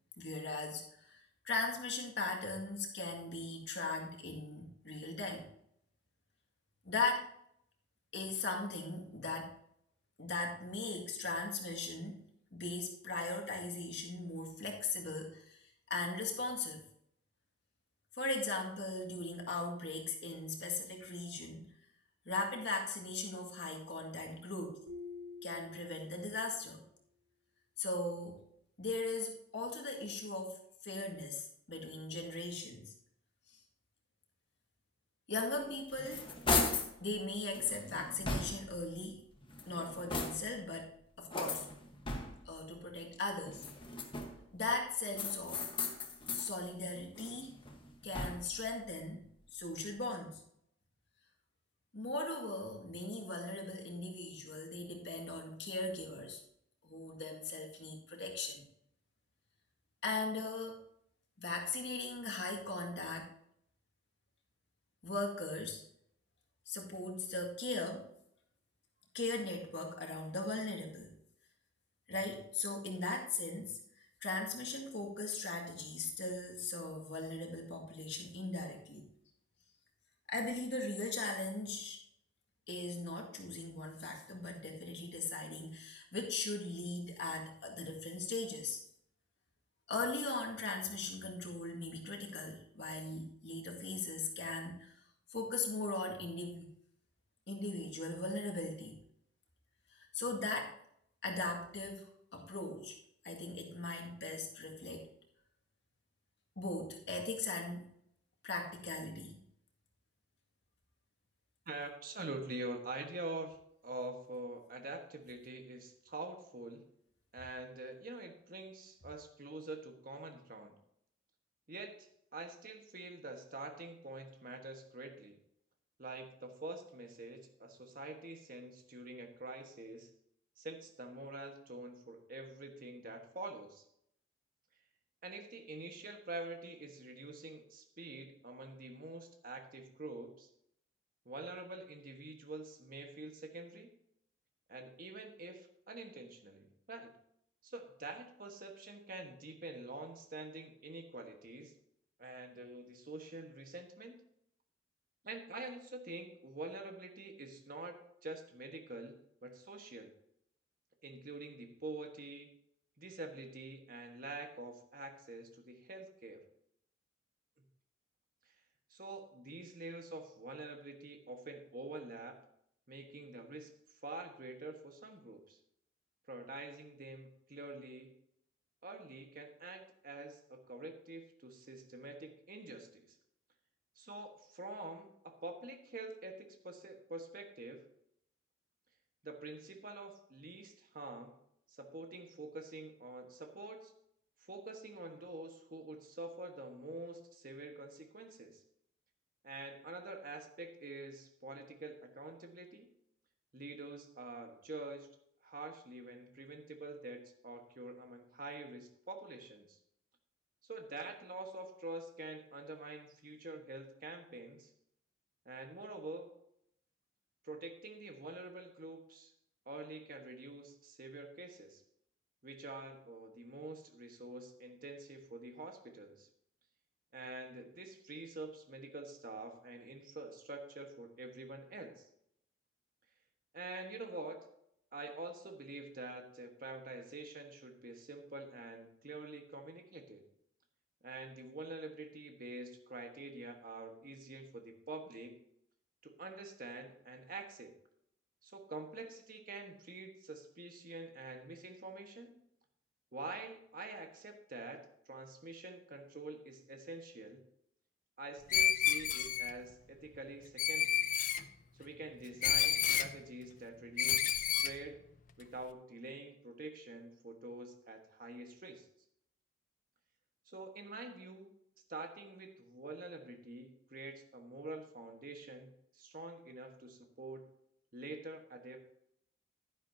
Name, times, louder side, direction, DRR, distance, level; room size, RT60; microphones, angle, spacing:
voice 1, 0.2-5.5 6.8-7.3 8.1-9.6 10.2-12.2 12.5-16.8 18.2-21.7 22.3-24.8 25.4-26.8 27.8-28.4 28.8-32.9 33.5-33.6 35.3-36.3 37.0-39.2 39.7-41.7 42.5-43.7 44.5-45.7 46.3-47.5 48.0-50.4 51.9-56.4 56.8-58.7 60.0-60.8 61.4-63.3 65.0-65.8 66.7-68.1 69.1-71.1 72.1-79.1 80.3-82.0 82.7-88.8 89.9-94.9 95.3-96.7 97.5-99.0 99.9-100.7 101.2-103.0 103.2-105.1 106.6-107.9 108.4-109.4, left 3 dB, 65° left, 0 dB, 2.0 m, -39 dB
sound 1, 24.9-26.6, left 4 dB, 75° right, 1.4 m, -48 dB
sound 2, 35.6-37.0 37.5-38.8 39.4-40.6 41.3-42.6 43.5-44.5 45.1-46.5 46.9-48.6, left 3 dB, 25° left, 1.2 m, -37 dB
voice 2, 111.7-113.6 113.8-116.9 117.3-120.7 121.7-125.4 126.0-130.1 130.6-133.8 135.2-140.5 141.2-143.9 144.7-147.2 147.6-151.7 152.2-154.2 155.2-160.1 161.0-162.5 163.0-166.4 168.9-172.4 172.9-173.7 174.0-175.6 176.3-178.1 178.8-183.2 184.0-187.9 189.2-191.4 191.7-193.9 194.5-198.6 199.4-202.9 203.5-205.1 205.4-209.8 210.6-214.7 215.4-216.3 217.4-219.3 219.7-221.8 222.4-226.3 227.1-232.1 233.5-234.4 234.9-240.2 241.0-245.4 246.0-247.7 248.4-252.4 253.1-254.8 255.1-257.4 258.2-261.0 261.8-265.0 265.4-268.9 270.5-271.5 271.9-277.5 277.9-278.8, right 2 dB, 50° right, 4 dB, 1.4 m, -47 dB
Screech, 258.5-259.5 260.6-261.4 262.4-263.1 264.0-264.7, left 10 dB, 45° left, 0.5 m, -30 dB
11.0 x 10.0 x 2.8 m, 0.71 s
head